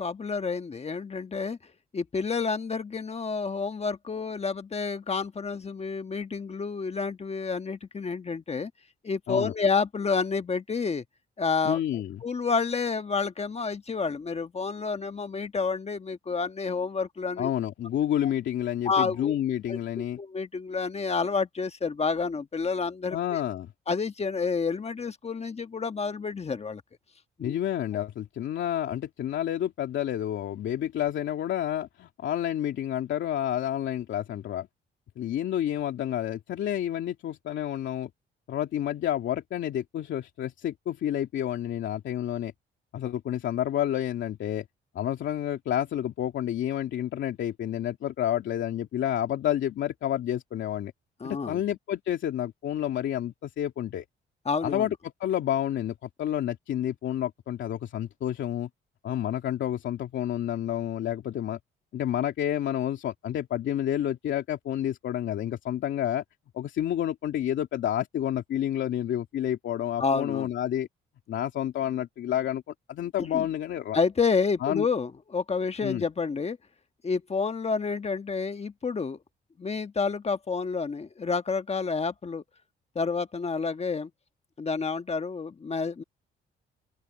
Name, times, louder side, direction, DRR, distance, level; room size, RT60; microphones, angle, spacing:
voice 1, 0.0-1.6 1.9-8.7 9.0-11.0 11.4-17.5 18.2-18.3 18.8-19.4 19.7-23.4 23.9-26.8 27.4-27.5 51.2-51.6 54.4-54.9 70.0-70.5 73.3-73.5 73.9-76.6 77.0-79.2 79.6-82.4 82.9-84.1 84.6-86.0, left 5 dB, 30° left, 1.4 m, -29 dB
voice 2, 11.6-12.2 17.4-20.2 23.1-23.7 27.4-34.7 35.2-38.1 38.5-42.5 42.9-44.6 44.9-50.9 51.2-54.1 54.6-58.7 59.0-61.6 61.9-66.2 66.5-70.9 71.3-72.6 72.9-74.0 74.6-74.9 75.8-76.0, left 11 dB, 75° left, 2.6 m, -29 dB
open air
cardioid pair, 90°, 20 cm